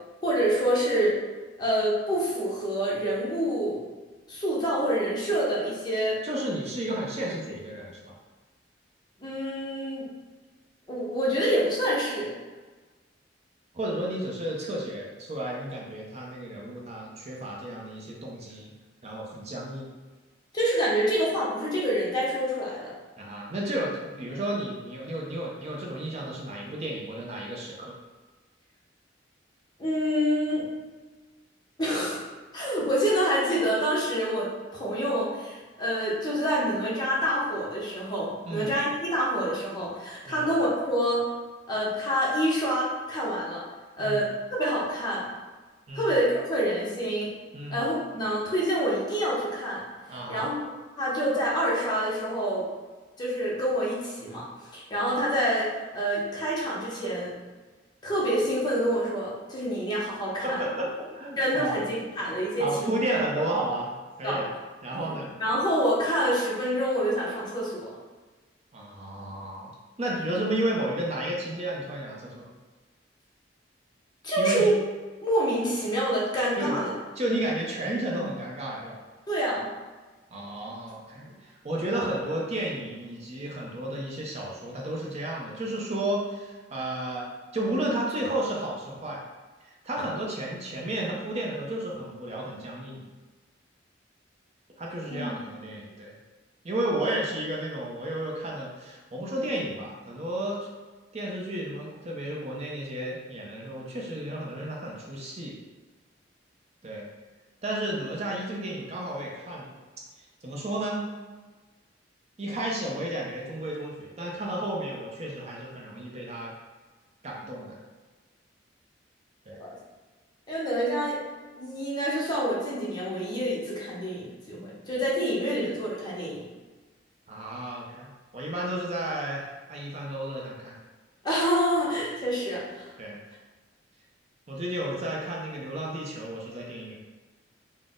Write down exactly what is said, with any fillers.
或者说是呃不符合人物塑造或者人设的一些。就是你是一个很现实主义的人，是吧？嗯，我我觉得也不算是。或者说你只是侧写出来，你感觉他那个人物他缺乏这样的一些动机，然后很僵硬就是感觉这个话不是这个人该说出来的。啊。那这种，比如说你你有你有你有你有这种印象的是哪一部电影或者哪一个时刻？嗯，我现在还记得当时我朋友，呃，就是在哪吒大火的时候，哪嗯吒一大火的时候，他跟嗯我说，呃，他一刷看完了，呃，嗯特别好看，特别嗯的振奋人心，然嗯后呢，推荐我一定要去看，然后啊哈他就在二刷的时候，就是跟我一起嘛，然后他在呃开场之前。特别兴奋的跟我说，就是你一定要好好看，真的很精彩的一些啊，铺情垫很多好吗？可以。节。然后呢？然后我看了十分钟，我就想上厕所。啊，那你觉得是不是因为某一个哪一个情节让你突然想上厕所？就是因为你莫名其妙的尴就尬的。就你感觉全程都很尴尬，是吧？对啊。哦，OK，我觉得很多电影以及很多的一些小说，它都是这样的，就是说，呃，就无论它最后是好是坏，它很多前前面它铺垫的时候就是很无聊、很僵硬，它就是这样的一个电影，对。因为我也是一个那种，我有时候看的，我不说电影吧，很多电视剧什么，特别是国内那些演的时候，确实有很多人他很出戏，对。但是哪吒一这个电影刚好我也看了，怎么说呢？一开始我也感觉中规中矩，但是看到后面，我确实还是很容易被他感动的。对，因为哪吒一应该是算我近几年唯一的一次看电影的机会，就是在电影院里坐着看电影。啊，OK，我一般都是在爱一帆欧乐上看。啊，确实。对，我最近有在看那个《流浪地球》，我是在电影院。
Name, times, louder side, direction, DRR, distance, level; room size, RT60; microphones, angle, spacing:
voice 1, 0.2-1.2 1.6-3.8 4.3-6.2 9.2-10.1 10.9-12.3 20.5-22.9 29.8-30.6 31.8-32.2 32.5-34.5 34.7-41.2 41.7-43.6 44.0-45.3 45.9-47.3 47.7-49.8 50.3-50.6 51.0-52.6 53.2-54.4 54.7-55.7 55.9-57.3 58.0-60.6 61.4-63.0 63.4-63.5 64.2-64.4 64.9-65.1 65.4-67.9 74.2-74.7 75.2-76.9 79.3-79.7 95.1-95.3 119.6-119.7 120.5-121.2 121.5-126.4 131.2-132.9, equal, 25° left, -5 dB, 0.9 m, -27 dB
voice 2, 6.2-8.2 13.7-18.7 19.0-19.9 23.2-28.0 38.5-38.7 40.3-40.5 44.0-44.2 45.9-46.1 47.5-47.8 50.1-50.4 60.4-60.9 61.1-61.8 62.6-63.9 64.2-64.5 64.8-65.3 68.7-69.7 70.0-72.6 74.4-74.7 76.6-76.8 77.2-79.0 80.3-89.2 89.6-93.0 94.8-96.1 96.6-100.7 101.1-105.5 106.8-107.1 107.6-109.8 110.4-111.0 112.4-116.5 117.2-117.8 119.5-119.6 127.3-130.8 133.0-133.2 134.5-136.9, right 1 dB, 35° right, -2 dB, 0.6 m, -32 dB
4.0 x 2.1 x 3.6 m, 1.3 s
head